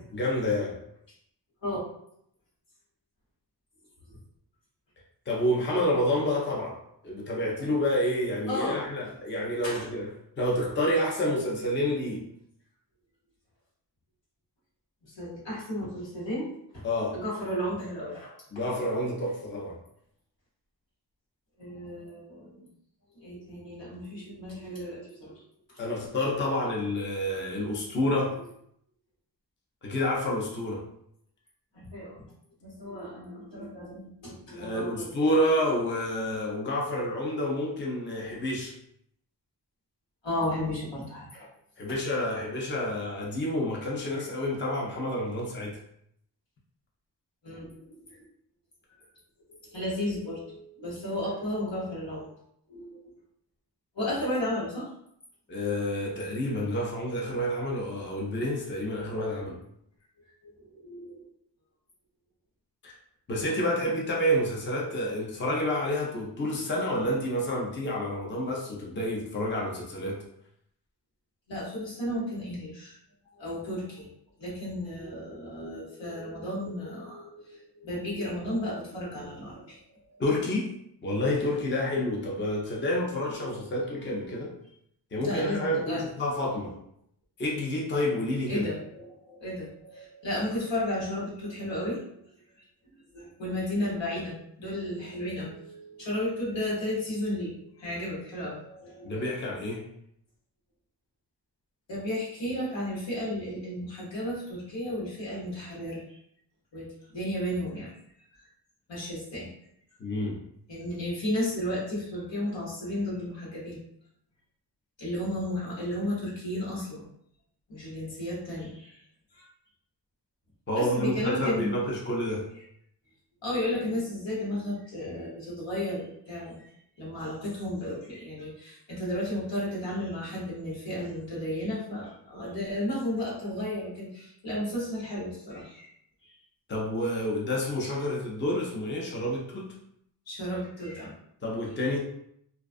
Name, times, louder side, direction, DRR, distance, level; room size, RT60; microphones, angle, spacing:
voice 1, 0.1-0.8 5.3-10.1 10.4-12.2 16.8-17.2 18.5-19.8 25.8-28.4 29.8-30.8 34.5-38.7 41.8-45.8 55.5-59.6 62.8-62.9 63.3-70.2 80.2-80.7 81.0-84.5 85.1-86.8 87.4-88.7 99.0-99.8 110.0-110.4 120.7-122.4 136.7-139.7 141.4-142.0, left 1 dB, 25° left, -2 dB, 0.5 m, -29 dB
voice 2, 8.5-8.8 9.6-9.8 15.2-16.8 17.1-18.3 21.6-22.7 23.1-25.4 31.7-32.1 32.6-35.1 40.2-41.5 41.8-41.9 47.4-47.7 49.7-52.2 52.7-53.0 53.9-54.9 60.4-61.2 71.5-73.0 73.4-74.1 74.4-79.8 83.4-83.5 85.2-86.0 88.5-92.0 93.1-99.2 101.9-106.0 106.7-108.0 108.9-109.5 110.7-113.8 115.0-117.0 117.7-119.0 119.4-119.5 120.8-121.8 123.4-126.6 127.0-135.9 140.3-141.1, left 1 dB, 85° left, -6 dB, 1.2 m, -33 dB
2.4 x 2.3 x 2.5 m, 0.71 s
wide cardioid pair, 115°, 43 cm